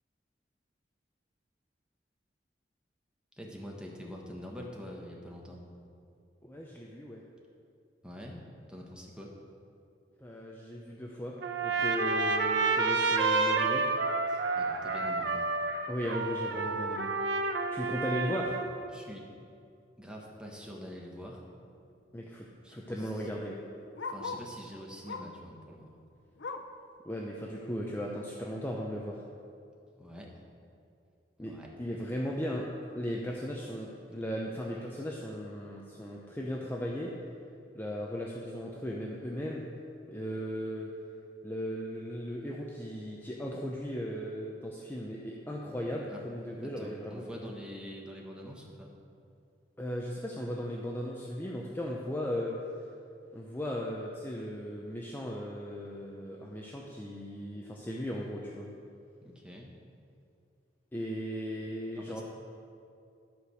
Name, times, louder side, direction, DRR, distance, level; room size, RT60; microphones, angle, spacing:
voice 1, 3.3-5.6 8.0-8.4 8.7-9.3 14.3-15.4 18.9-19.3 20.0-21.4 22.6-23.3 24.1-25.9 30.0-30.3 31.4-31.7 46.1-46.2 46.6-48.9 59.2-59.7 61.9-62.2, equal, 5° right, -1 dB, 1.2 m, -45 dB
voice 2, 6.4-7.2 10.2-11.4 11.6-13.9 14.5-14.6 15.9-17.1 17.7-18.6 22.1-23.6 27.0-29.2 31.4-32.7 33.0-37.1 37.7-39.6 40.1-40.9 41.4-47.5 49.8-52.6 53.3-58.7 60.9-62.2, equal, 10° left, -2 dB, 0.7 m, -37 dB
Trumpet, 11.4-18.7, right 3 dB, 80° right, 0.7 m, -29 dB
Bark, 21.7-24.6 25.0-25.5 25.8-26.8 27.3-27.4 27.8-27.9 28.6-28.7, left 4 dB, 85° left, 0.6 m, -42 dB
11.5 x 5.0 x 6.3 m, 2.5 s
head